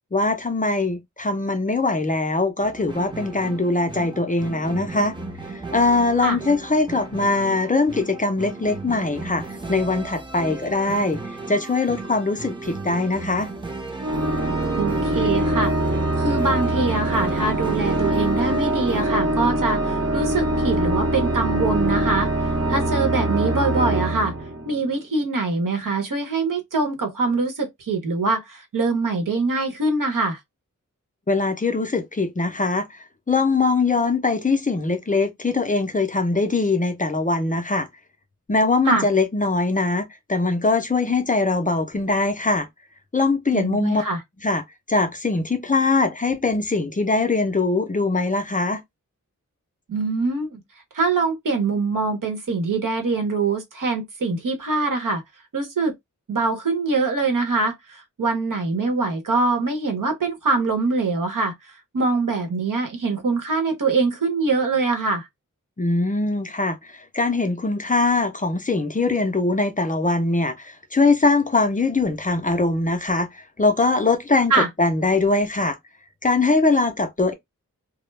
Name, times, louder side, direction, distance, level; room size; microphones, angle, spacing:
voice 1, 0.1-5.2 5.7-11.2 11.5-13.5 31.3-33.0 33.3-37.9 38.5-42.7 43.1-44.0 44.4-48.8 65.8-74.5 74.8-75.8 76.2-77.4, left 3 dB, 25° left, 0.5 m, -22 dB
sound 1, 2.6-19.1, right 3 dB, 15° right, 0.7 m, -35 dB
Organ, 14.0-24.9, right 1 dB, 50° right, 0.8 m, -23 dB
voice 2, 14.8-15.7 16.2-22.3 22.7-24.3 24.7-30.4 38.9-39.0 43.5-44.2 49.9-50.6 50.9-55.2 55.5-55.9 56.3-65.3 74.5-74.7, right 3 dB, 80° right, 0.9 m, -23 dB
2.2 x 2.1 x 3.1 m
wide cardioid pair, 80°, 32 cm